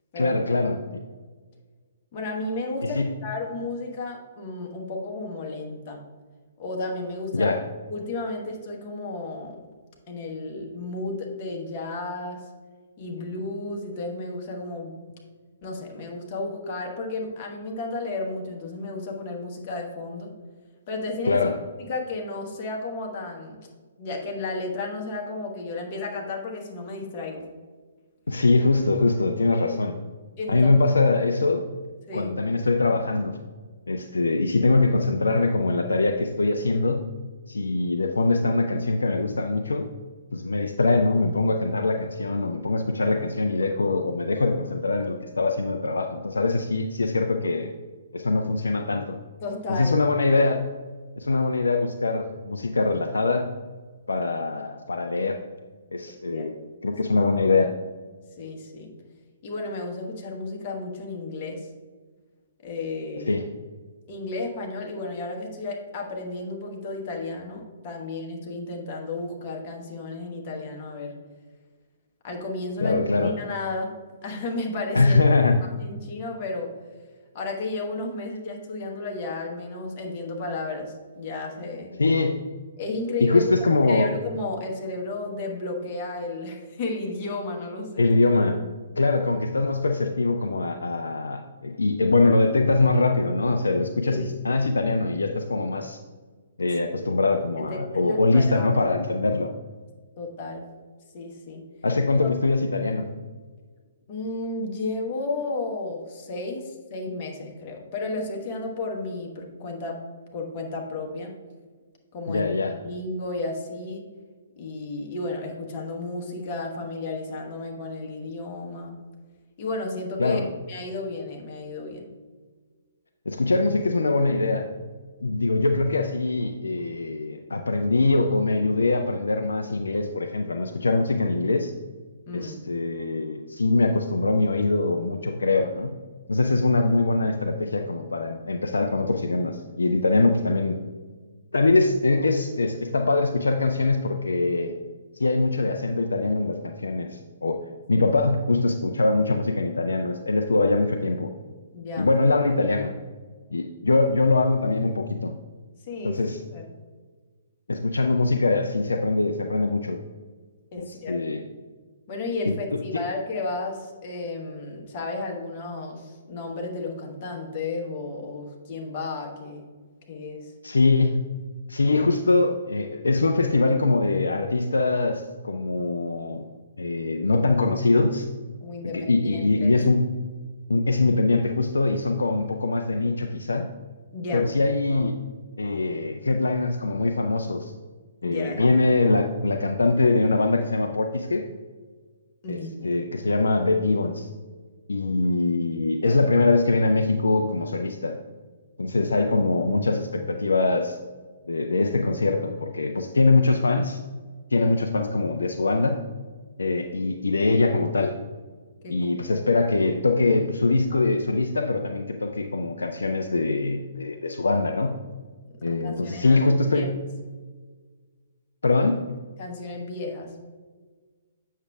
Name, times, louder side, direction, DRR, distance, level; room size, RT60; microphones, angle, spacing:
voice 1, 0.2-1.0 2.8-3.1 7.3-7.6 21.3-21.6 28.3-30.0 30.5-31.7 32.1-33.3 33.9-37.0 37.5-39.9 40.3-47.7 48.1-49.2 49.7-50.7 51.2-53.5 54.1-55.4 55.9-56.5 56.8-57.7 63.3-63.4 72.8-73.3 74.9-75.7 82.0-82.4 83.2-84.1 88.0-88.6 89.0-96.0 96.6-99.5 101.8-103.1 112.3-112.7 120.2-120.5 123.3-124.7 125.2-131.7 132.3-136.0 136.3-140.8 141.5-144.8 145.1-151.3 152.0-152.9 153.5-155.3 156.0-156.4 157.7-160.0 160.8-161.4 162.5-162.6 162.9-163.0 170.6-171.2 171.7-176.4 176.8-178.3 178.8-180.1 180.7-183.7 184.3-185.1 185.6-187.7 188.2-191.4 192.5-192.6 192.8-194.3 194.9-198.2 198.8-201.0 201.5-204.0 204.5-206.0 206.6-208.2 208.9-214.9 215.6-216.9 218.6-219.0, left 3 dB, 70° left, 5 dB, 0.4 m, -23 dB
voice 2, 2.1-6.0 6.6-7.5 7.9-9.6 10.1-12.4 13.0-14.9 15.6-20.3 20.9-21.5 21.8-23.6 24.0-27.4 30.4-30.8 32.1-32.3 49.4-49.9 56.3-56.4 58.4-58.9 59.4-61.7 62.6-63.3 64.1-71.1 72.2-73.9 74.2-75.2 75.8-76.7 77.3-81.9 82.8-83.4 83.8-88.1 94.0-94.3 97.6-98.7 100.2-100.6 101.1-101.6 104.1-110.0 110.3-111.3 112.1-112.5 112.8-114.0 114.6-119.0 119.6-120.4 120.7-122.1 132.3-132.5 147.9-148.1 151.7-152.1 155.9-156.2 156.5-156.6 160.7-161.2 162.1-169.6 170.1-170.5 178.6-179.7 184.1-184.4 188.2-188.6 192.4-193.0 196.0-196.1 208.8-209.3 215.7-216.4 216.7-216.9 219.4-220.3, left 3 dB, 35° left, 0 dB, 1.2 m, -33 dB
7.9 x 6.4 x 2.3 m, 1.5 s
figure-of-eight pair, 125°, 0 cm